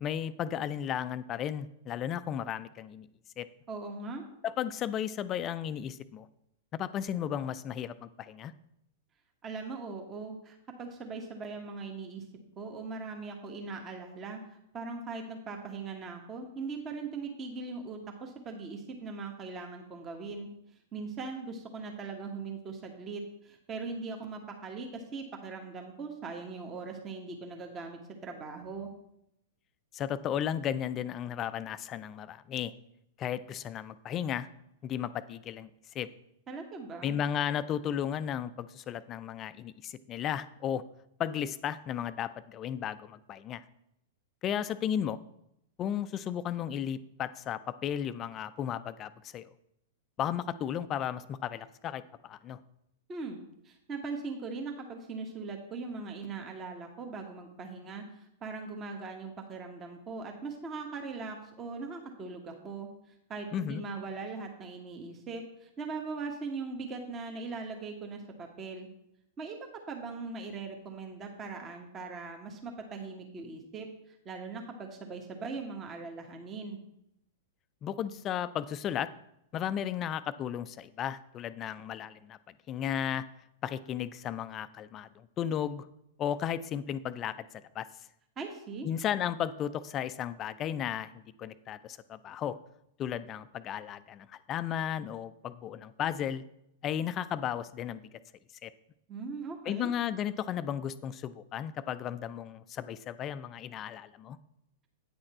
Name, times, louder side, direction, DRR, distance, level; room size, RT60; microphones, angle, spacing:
voice 1, 0.0-3.1 3.4-3.5 4.4-6.3 6.7-8.5 29.9-32.7 33.2-34.5 34.8-35.7 35.9-36.1 37.0-40.8 41.2-43.6 44.4-45.2 45.8-49.5 50.2-52.6 63.5-63.8 77.8-79.1 79.5-82.4 82.7-83.2 83.6-85.9 86.2-87.9 88.8-92.6 93.0-96.4 96.8-98.0 98.6-98.7 99.7-104.4, left 9 dB, 30° left, 14 dB, 0.4 m, -34 dB
voice 2, 3.7-4.2 9.4-12.2 12.6-20.5 20.9-28.9 36.5-37.2 53.1-62.9 63.3-68.9 69.4-76.8 88.4-88.9 99.1-99.9, right 4 dB, 25° right, 3 dB, 1.4 m, -40 dB
9.4 x 6.5 x 4.3 m, 0.78 s
figure-of-eight pair, 100°, 0 cm